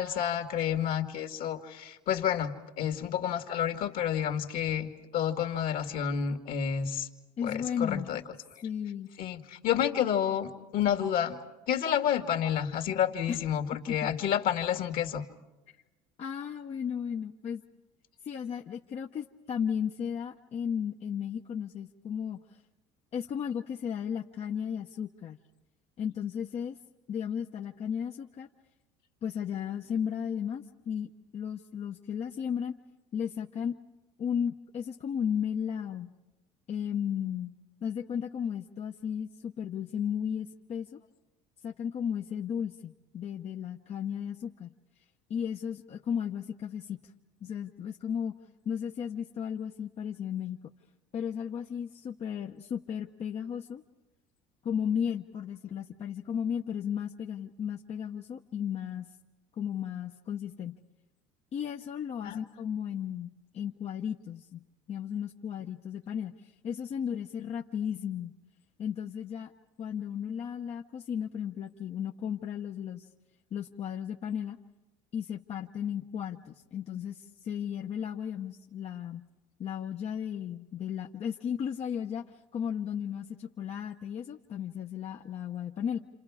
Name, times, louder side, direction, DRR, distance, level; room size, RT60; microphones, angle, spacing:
voice 1, 0.0-7.1 7.4-8.2 9.2-11.4 11.7-15.2 62.2-62.4, left 9 dB, 60° left, 5 dB, 2.1 m, -30 dB
voice 2, 7.4-8.2 8.6-9.1 13.3-13.4 13.9-14.1 16.2-17.6 18.2-22.6 23.1-25.4 26.0-26.8 27.1-28.5 29.2-32.7 33.1-33.8 34.2-36.1 36.7-37.5 37.8-41.0 41.6-44.7 45.3-47.0 47.4-48.3 48.6-50.6 51.1-53.8 54.6-59.1 59.6-60.8 61.5-68.3 68.8-69.5 69.8-73.1 73.5-74.6 75.1-79.2 79.6-86.0, left 8 dB, 40° left, 1 dB, 0.9 m, -34 dB
29.0 x 27.5 x 4.9 m, 1.0 s
supercardioid pair, 100°, 16 cm